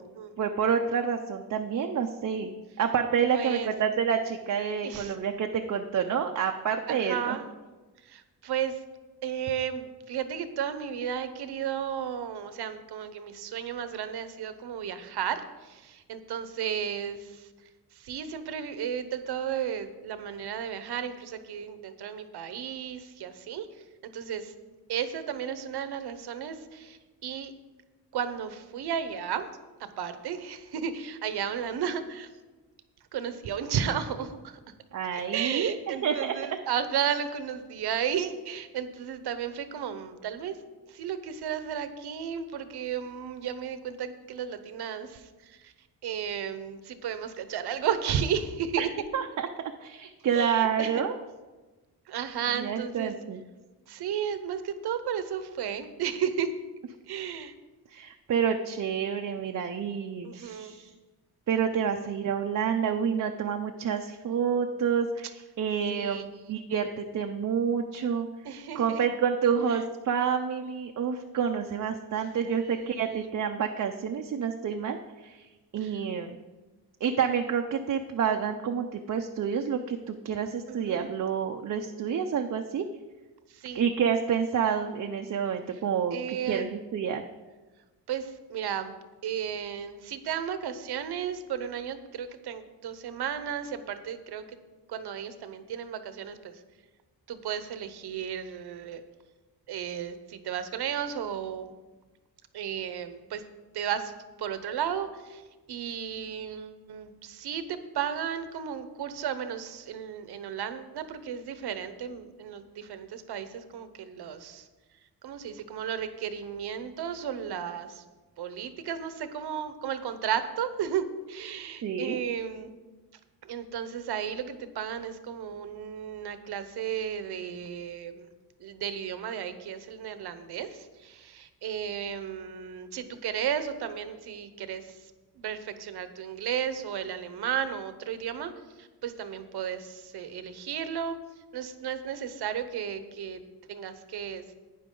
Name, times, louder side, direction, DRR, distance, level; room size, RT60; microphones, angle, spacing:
voice 1, 0.4-7.4 34.9-36.3 48.8-48.9 49.1-51.2 52.6-53.4 57.9-60.9 61.5-65.3 65.6-68.3 68.7-75.4 75.7-76.4 77.0-82.8 83.7-87.2 121.8-122.2, right 7 dB, 45° right, 4 dB, 0.6 m, -28 dB
voice 2, 3.3-3.7 4.8-5.2 6.9-7.4 8.0-8.8 9.2-17.5 17.9-24.5 24.9-27.5 28.1-29.5 29.8-32.3 33.1-34.6 35.3-40.6 40.9-45.7 46.0-48.9 50.3-51.0 52.1-53.1 53.9-56.5 57.1-57.5 60.2-60.7 65.9-66.3 68.4-69.0 69.7-69.8 72.5-73.3 75.8-75.9 80.7-81.1 83.5-83.8 86.1-86.7 88.1-89.0 89.2-94.4 94.9-96.5 97.3-99.0 99.7-101.7 102.5-103.4 103.7-104.1 104.4-105.4 105.7-114.7 115.2-118.0 118.4-122.7 123.4-128.3 128.6-135.1 135.4-138.5 138.8-141.2 141.5-143.4 143.7-144.4, right 8 dB, 80° right, 11 dB, 0.9 m, -34 dB
11.5 x 9.4 x 3.8 m, 1.2 s
wide cardioid pair, 140°, 39 cm